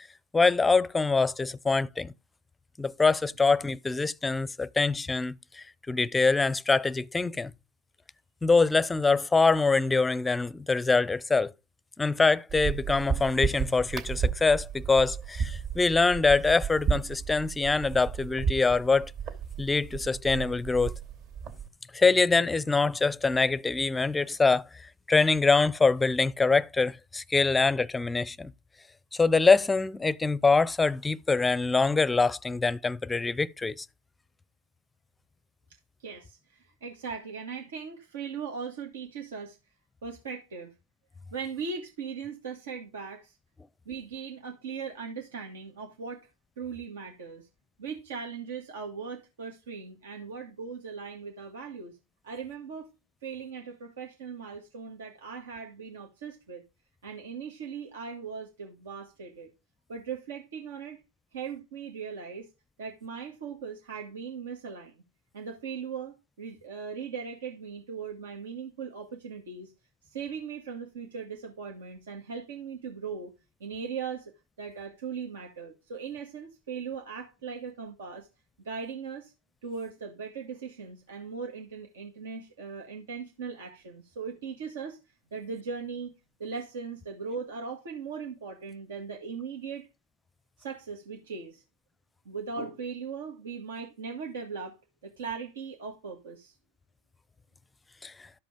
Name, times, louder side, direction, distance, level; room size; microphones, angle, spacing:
voice 1, 0.3-2.1 2.8-7.5 8.4-11.5 12.0-19.1 19.6-20.9 21.9-24.6 25.1-28.5 29.1-33.9 98.0-98.1, left 4 dB, 10° left, 0.5 m, -24 dB
sound 1, 12.5-21.7, right 6 dB, 50° right, 2.5 m, -33 dB
voice 2, 36.0-39.6 40.0-40.7 41.3-43.4 43.9-46.3 46.6-47.5 47.8-52.0 52.2-52.9 53.2-56.6 57.0-59.5 59.9-61.0 61.3-62.5 62.8-65.0 65.3-69.7 70.0-73.3 73.6-78.3 78.6-79.3 79.6-85.0 85.3-86.1 86.4-89.9 90.6-91.6 92.3-96.5, right 5 dB, 85° right, 1.9 m, -39 dB
13.0 x 5.2 x 5.1 m
hypercardioid pair, 105°, 0 cm